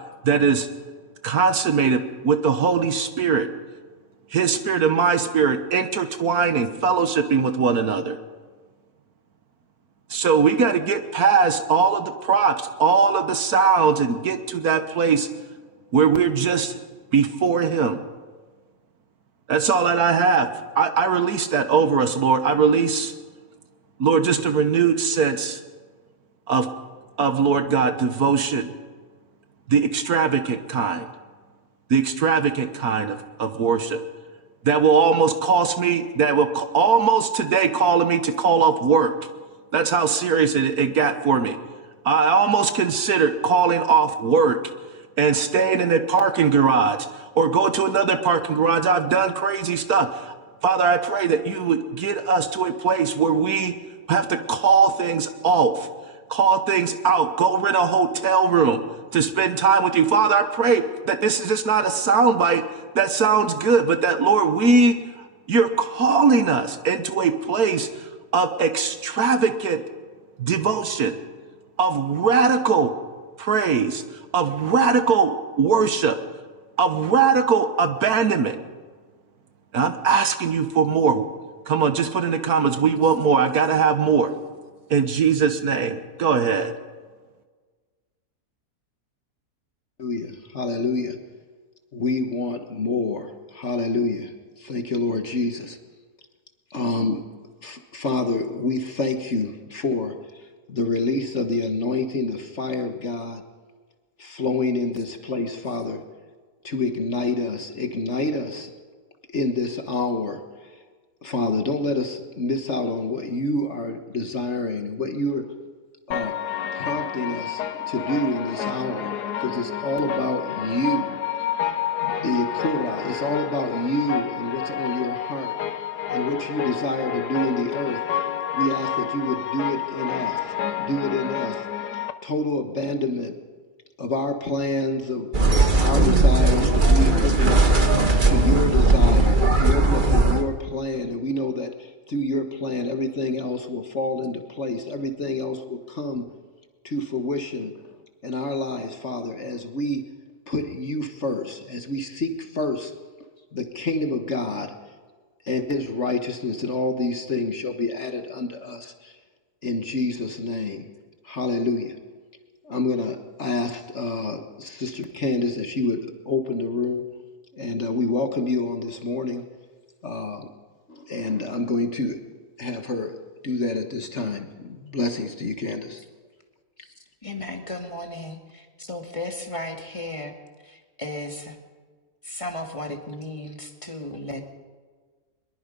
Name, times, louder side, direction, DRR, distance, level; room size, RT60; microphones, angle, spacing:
voice 1, 0.2-0.7 1.2-3.5 4.3-8.2 10.1-15.3 15.9-16.8 17.1-18.0 19.5-20.5 20.7-23.1 24.0-25.6 26.5-26.7 27.2-28.7 29.7-31.0 31.9-34.0 34.6-39.1 39.7-41.6 42.0-44.6 45.2-47.0 47.3-50.1 50.6-53.7 54.1-55.9 56.3-58.8 59.1-62.6 62.9-64.9 65.5-67.9 68.3-69.8 70.4-71.1 71.8-72.9 73.4-74.0 74.3-75.3 75.6-76.2 76.8-78.6 79.7-81.2 81.7-84.3 84.9-86.7, right 5 dB, 70° right, 9 dB, 1.7 m, -20 dB
voice 2, 90.0-91.2 91.9-95.8 96.7-97.3 97.6-103.4 104.2-106.1 106.6-108.7 109.3-110.7 111.2-115.5 116.1-116.4 116.7-121.2 122.0-125.5 126.1-128.2 128.5-131.7 132.2-133.4 134.0-135.4 135.7-137.7 138.2-146.2 146.8-147.8 148.2-150.1 150.5-152.9 153.5-154.7 155.4-159.2 159.6-160.9 161.2-162.0 162.6-167.1 167.5-169.5 170.0-170.5 170.9-172.3 172.6-176.0, left 2 dB, 45° left, 6 dB, 1.7 m, -27 dB
sound 1, 116.1-132.1, left 10 dB, 85° left, 1.4 m, -29 dB
sound 2, 135.3-140.4, right 2 dB, 30° right, 1.6 m, -17 dB
voice 3, 177.2-180.3 180.6-181.6 182.2-184.4, left 1 dB, 20° left, 4 dB, 2.1 m, -35 dB
23.0 x 21.5 x 5.4 m, 1.5 s
omnidirectional pair, 1.7 m